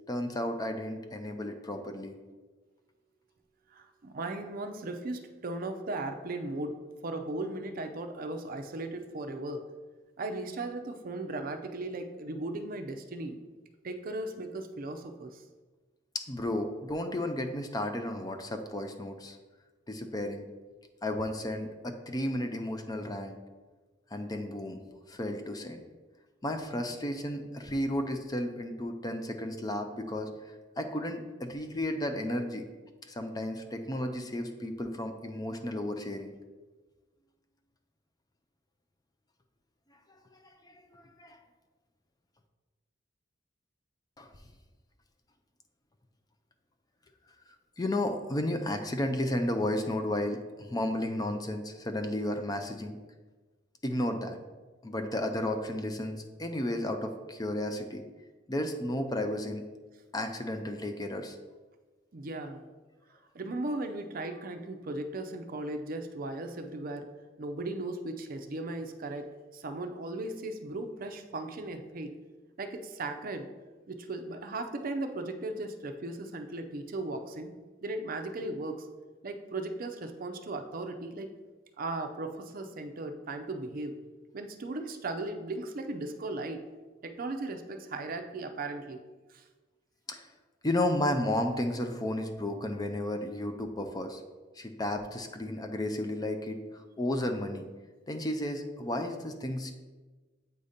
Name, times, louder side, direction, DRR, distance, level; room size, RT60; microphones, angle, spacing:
voice 1, 0.1-2.1 16.3-19.4 19.9-20.4 21.0-23.4 24.1-24.8 25.1-25.8 26.4-30.3 30.8-32.7 33.1-36.3 40.6-41.4 44.2-44.3 47.5-53.0 53.8-54.4 54.8-58.0 58.5-59.6 60.1-61.4 90.1-90.3 90.6-94.2 94.6-96.6 97.0-97.7 98.1-99.7, left 1 dB, 20° left, 6 dB, 0.5 m, -33 dB
voice 2, 3.7-6.8 7.0-9.6 10.2-13.4 13.8-15.4 62.1-62.6 63.3-67.1 67.4-72.1 72.6-73.5 73.9-77.5 77.8-78.9 79.2-81.3 81.8-84.0 84.3-86.6 87.0-89.0 89.3-89.4, right 2 dB, 50° right, 7 dB, 0.5 m, -37 dB
8.0 x 2.7 x 5.0 m, 1.3 s
head